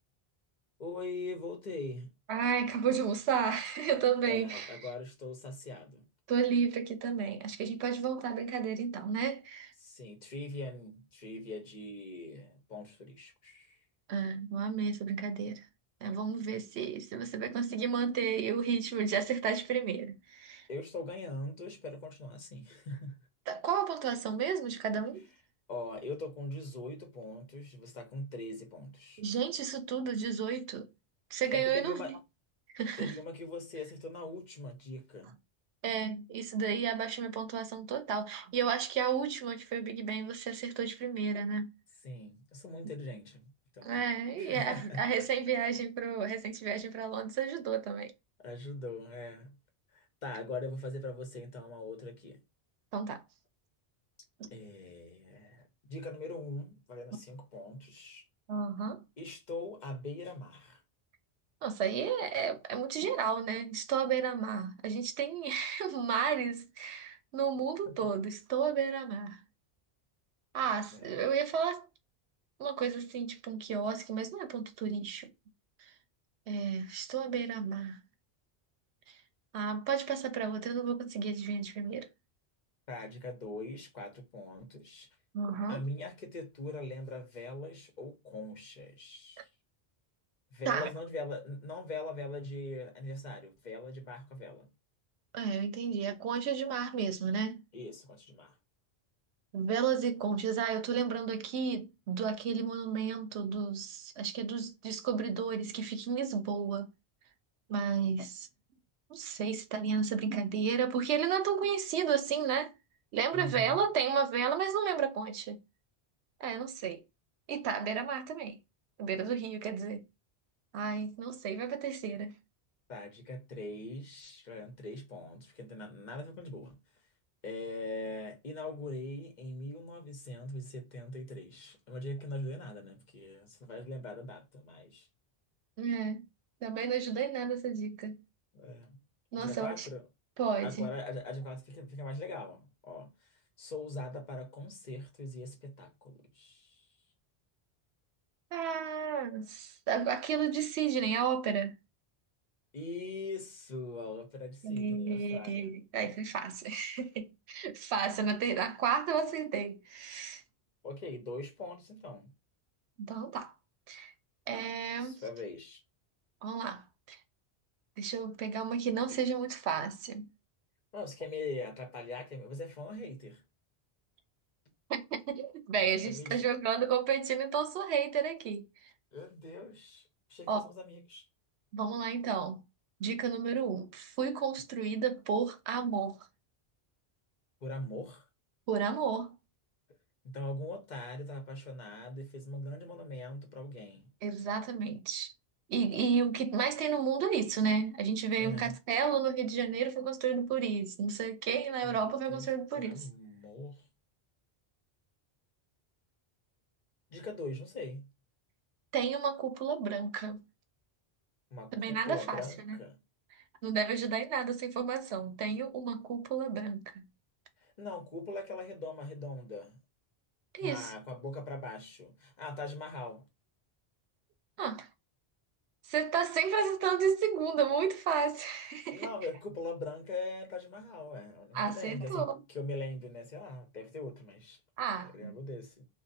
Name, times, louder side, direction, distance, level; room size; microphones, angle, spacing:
voice 1, 0.8-2.1 4.2-6.1 9.8-13.8 20.7-23.2 25.7-29.2 31.5-32.1 33.0-35.4 42.0-44.0 44.4-45.1 48.4-49.6 49.9-52.4 54.5-58.2 59.2-60.8 67.9-68.0 70.9-71.1 82.9-85.1 85.7-89.5 90.5-94.7 97.7-98.5 113.3-113.8 122.9-126.8 127.4-135.1 138.5-139.0 139.3-140.0 140.6-143.3 143.6-146.9 152.7-155.7 160.8-162.3 165.0-165.8 169.1-169.2 170.9-173.4 176.0-176.5 179.1-180.0 180.3-181.3 187.6-188.2 190.2-194.1 198.4-198.8 201.8-202.0 202.3-203.8 207.1-208.1 211.5-213.0 217.6-219.8 220.6-223.3 228.9-234.6 235.0-235.9, left 2 dB, 45° left, 1.0 m, -42 dB
voice 2, 2.3-4.8 6.3-9.7 14.1-15.7 16.0-20.6 23.5-25.2 29.2-30.9 31.3-32.2 32.7-33.2 35.8-41.7 43.8-48.1 52.9-53.2 54.4-54.5 58.5-59.0 61.6-69.4 70.5-71.9 72.6-75.3 76.5-78.0 79.5-82.1 85.3-85.8 90.7-90.9 95.3-97.6 99.5-106.9 107.7-108.5 109.1-112.7 113.1-115.6 116.4-117.0 117.5-118.6 119.0-120.0 120.7-122.3 135.8-136.3 136.6-138.2 139.3-139.9 140.4-140.9 148.5-151.7 154.6-160.4 163.0-163.5 163.9-164.1 164.5-165.2 166.4-167.2 168.0-170.3 174.9-178.6 180.5-180.7 181.7-182.6 183.0-186.2 188.7-189.3 194.2-195.3 195.7-203.1 208.9-210.4 211.8-212.8 213.6-217.0 220.5-220.9 224.6-224.9 225.9-229.1 231.5-232.3 234.8-235.4, right 7 dB, 85° right, 0.8 m, -32 dB
2.6 x 2.4 x 3.8 m
omnidirectional pair, 1.1 m